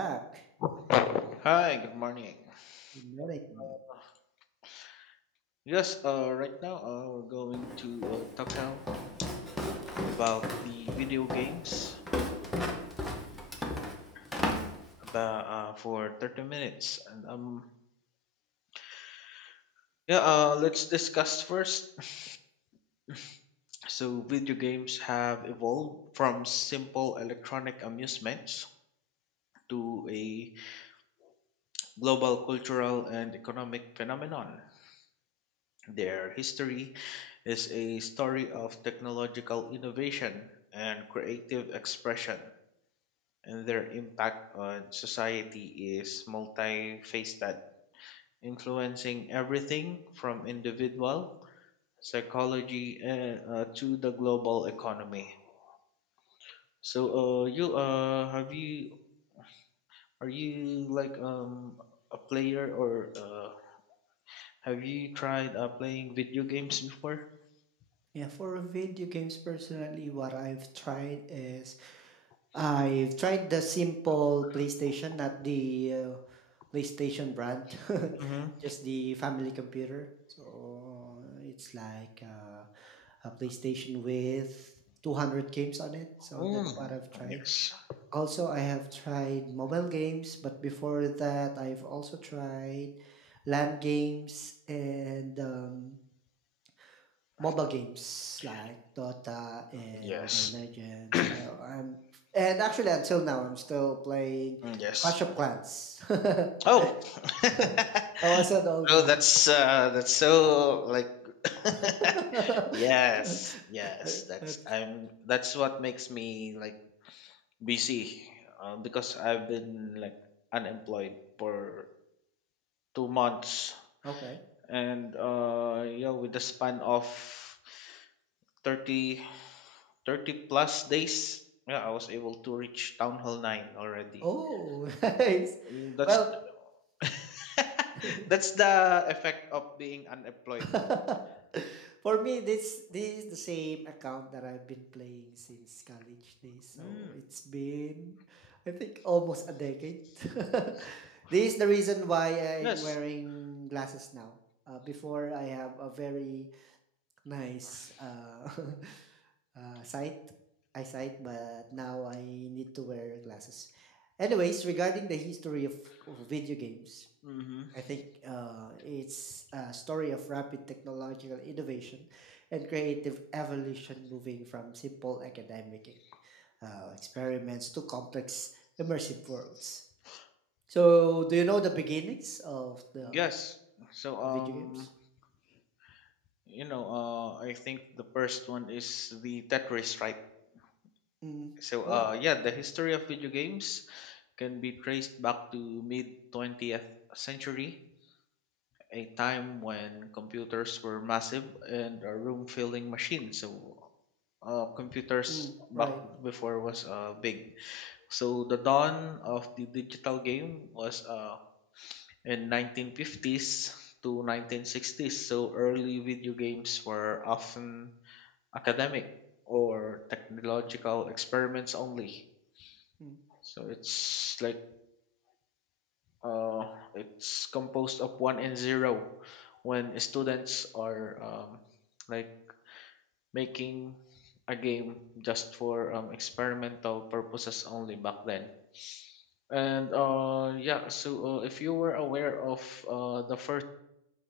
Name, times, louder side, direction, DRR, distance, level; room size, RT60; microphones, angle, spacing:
voice 1, 0.0-0.5 2.9-3.7 14.4-14.6 68.1-72.2 72.5-76.5 76.7-80.1 80.4-84.7 85.0-87.4 88.1-96.0 96.8-97.0 97.4-102.0 102.3-106.5 106.8-106.9 107.4-107.7 108.2-109.1 112.1-112.9 113.2-114.5 124.0-124.4 134.2-136.3 138.0-138.1 140.6-141.2 141.5-154.3 154.7-156.8 157.3-159.2 159.6-160.1 160.7-165.7 166.1-167.1 167.7-170.6 170.8-175.9 176.2-178.5 178.8-179.8 180.7-183.2 184.3-184.9 191.2-191.5 191.8-192.0 205.3-205.5 205.7-206.0 223.0-223.2, right 5 dB, 25° right, 6 dB, 0.5 m, -34 dB
voice 2, 0.6-3.3 3.6-4.1 4.6-5.1 5.7-8.8 9.2-9.3 10.0-12.0 14.2-14.3 15.0-17.6 18.7-19.6 20.1-22.4 23.1-23.4 23.8-28.7 29.7-30.9 32.0-35.0 35.8-42.4 43.4-47.6 48.0-51.5 52.0-55.8 56.4-58.9 59.4-59.6 59.9-61.7 62.3-63.8 64.3-67.3 78.2-78.5 86.3-87.8 98.4-98.6 99.8-100.5 101.1-101.5 104.6-105.1 106.6-106.9 107.2-107.6 108.1-108.4 108.8-116.7 117.0-120.1 120.5-121.8 122.9-124.3 124.7-128.1 128.6-131.4 131.7-134.2 135.7-136.1 137.0-140.7 146.7-147.1 151.2-151.3 152.6-153.0 157.6-158.1 167.2-167.9 179.6-179.7 180.1-180.3 183.0-184.9 185.8-186.0 186.5-190.1 191.6-196.8 197.1-197.7 198.9-203.7 204.4-205.9 206.2-211.4 211.8-219.0 219.5-222.2 222.6-222.8 223.4-224.5 226.2-231.6 232.1-232.2 232.7-232.9 233.3-234.0 234.5-238.5 238.7-239.2 239.5-243.6, left 11 dB, 40° left, 11 dB, 0.6 m, -33 dB
Walk footsteps, 7.5-15.3, left 1 dB, 5° left, 1.1 m, -36 dB
4.9 x 4.7 x 5.2 m, 0.79 s
figure-of-eight pair, 90°, 0 cm